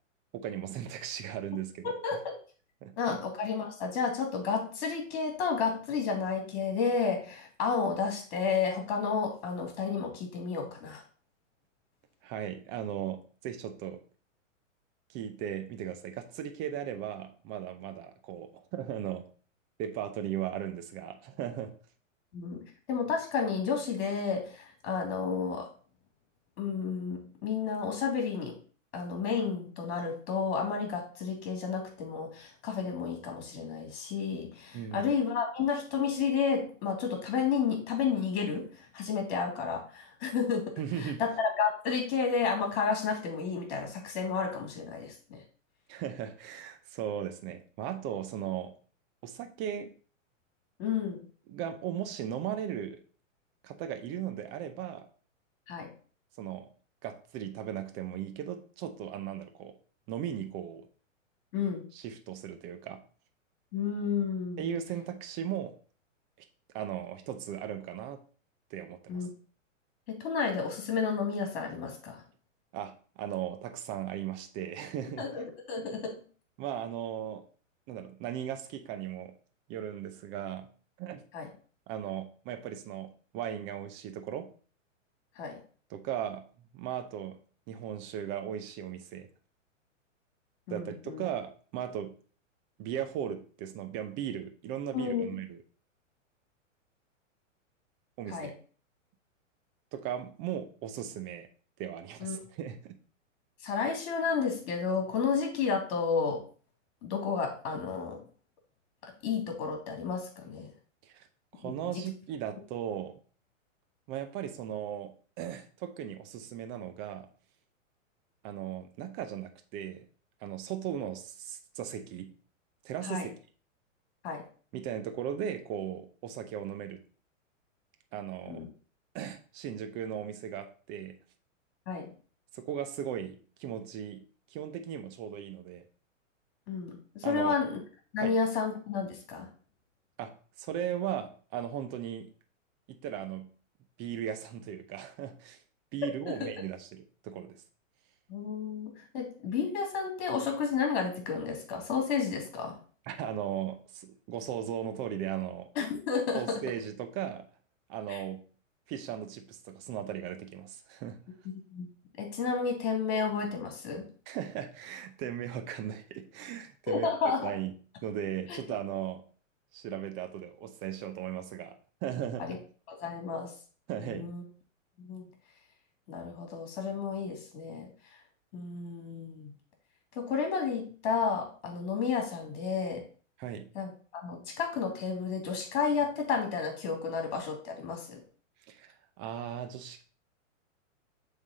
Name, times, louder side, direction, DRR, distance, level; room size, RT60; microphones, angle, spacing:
voice 1, 0.3-2.2 2.8-3.2 12.2-14.0 15.1-19.3 19.8-21.8 34.7-35.1 40.8-41.2 45.9-48.7 49.2-49.9 51.5-53.0 53.6-55.1 56.4-56.7 57.0-59.7 60.1-60.8 61.9-63.0 64.6-65.7 66.7-68.2 68.7-69.2 72.7-75.3 76.6-77.4 77.9-79.3 79.7-80.7 81.0-81.2 81.9-84.5 85.9-87.4 87.7-89.3 90.7-92.1 92.8-95.6 98.2-98.5 99.9-101.5 101.8-103.0 111.0-111.3 111.5-113.2 114.1-117.3 118.4-120.0 120.4-122.3 122.8-123.3 124.7-127.0 128.1-128.7 129.1-131.2 132.5-134.2 134.5-135.8 137.2-137.5 138.2-138.3 140.2-142.3 142.9-143.5 144.0-145.6 145.9-147.6 153.1-155.7 156.3-157.4 157.9-158.4 158.9-161.2 164.3-167.1 167.4-167.7 168.0-169.2 169.7-172.5 173.9-174.4 183.4-183.7 188.7-190.0, right 10 dB, 30° right, 7 dB, 0.8 m, -37 dB
voice 2, 2.0-2.3 3.0-11.0 22.3-25.7 26.6-28.6 28.9-45.4 50.8-51.2 55.7-55.9 61.5-61.9 63.7-64.7 69.1-69.3 70.1-72.2 75.2-76.2 81.3-81.5 85.4-85.6 90.7-91.2 94.9-95.2 98.3-98.5 102.2-102.4 103.6-106.4 107.0-108.2 109.0-110.7 111.6-112.0 123.0-123.3 124.2-124.5 128.5-128.7 131.9-132.1 136.7-137.8 138.1-139.5 146.2-146.5 148.3-152.8 155.7-156.6 158.1-158.2 161.7-161.9 162.2-164.1 166.9-167.6 168.5-168.6 172.4-172.6 172.9-173.5 174.0-174.4 175.0-175.3 176.1-177.9 178.5-179.5 180.2-183.0 183.7-188.2, left 5 dB, 50° left, 2 dB, 2.6 m, -31 dB
7.2 x 3.7 x 4.1 m, 0.41 s
hypercardioid pair, 135°, 39 cm